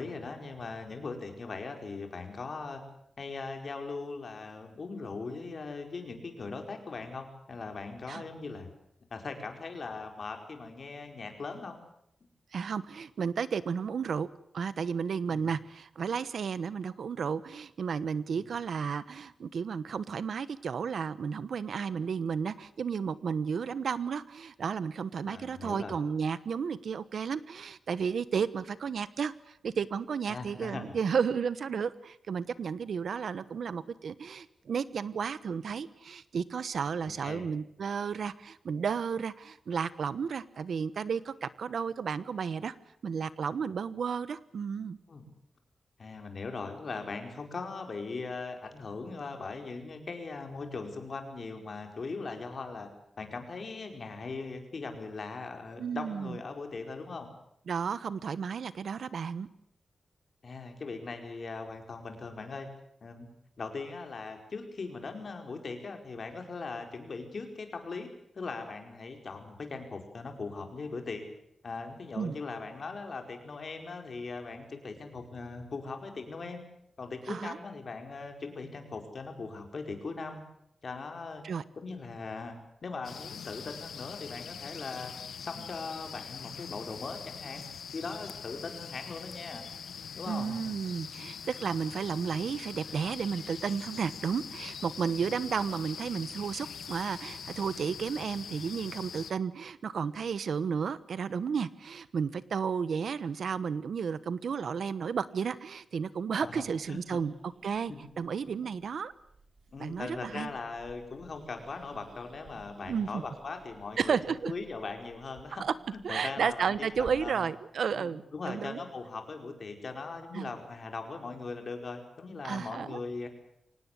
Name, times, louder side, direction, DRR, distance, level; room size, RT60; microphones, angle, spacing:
voice 1, 0.0-2.8 3.2-8.7 9.1-11.8 15.3-15.5 18.3-18.5 25.2-26.0 30.3-31.0 37.0-37.5 45.1-45.3 46.0-52.9 53.2-57.3 60.4-62.7 63.0-63.3 63.6-68.1 68.3-71.2 71.6-76.6 77.0-80.4 80.8-81.4 81.7-87.6 87.9-89.7 90.1-90.8 95.2-95.3 106.4-107.2 107.6-108.0 108.4-108.5 109.7-114.2 114.4-115.6 115.9-117.5 117.9-123.3, left 4 dB, 50° left, 5 dB, 4.9 m, -40 dB
voice 2, 12.5-14.3 14.5-42.7 43.0-45.0 55.8-56.4 57.7-59.5 72.1-72.4 77.3-77.6 81.4-81.6 90.3-109.1 109.8-110.5 112.9-113.2 114.0-114.5 115.6-115.7 116.0-118.8 120.3-120.5 122.4-123.0, right 6 dB, 75° right, 16 dB, 1.1 m, -33 dB
sound 1, 83.0-99.3, left 7 dB, 90° left, 1.0 m, -43 dB
Growling, 106.6-117.1, right 4 dB, 55° right, 3.4 m, -57 dB
25.0 x 19.0 x 8.2 m, 0.73 s
wide cardioid pair, 130°, 0 cm